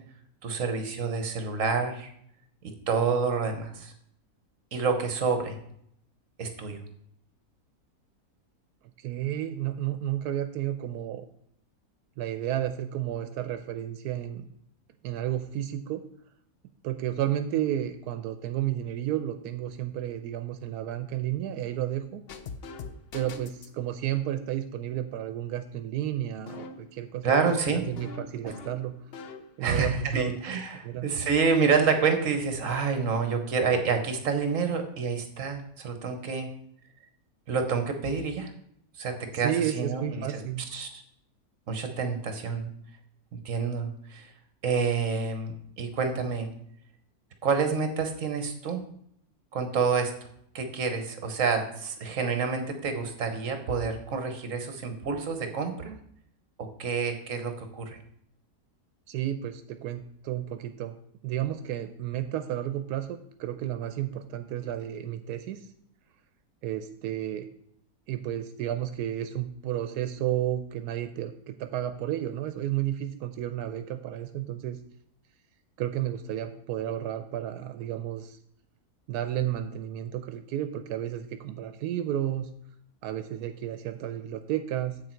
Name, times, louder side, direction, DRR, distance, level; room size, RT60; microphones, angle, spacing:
voice 1, 0.4-2.1 2.6-3.9 4.7-5.6 6.4-6.8 27.2-27.8 29.6-36.5 37.5-38.5 39.0-40.4 40.7-41.0 41.7-42.7 43.3-44.3 44.6-46.5 47.4-48.8 49.5-50.1 50.5-56.0 56.8-58.0, right 5 dB, 60° right, 6 dB, 1.4 m, -28 dB
voice 2, 9.0-11.3 12.2-14.4 15.0-16.0 16.8-22.2 23.1-27.2 27.7-28.9 29.6-30.4 30.8-31.1 39.3-40.6 59.1-61.0 61.2-65.7 66.6-67.5 68.1-74.8 75.8-78.4 79.1-82.5 83.0-85.0, right 12 dB, 90° right, 9 dB, 1.1 m, -32 dB
sound 1, 22.3-23.8 26.5-29.6 29.9-30.2, left 5 dB, 55° left, 0.7 m, -43 dB
7.9 x 6.5 x 4.5 m, 0.69 s
omnidirectional pair, 1.6 m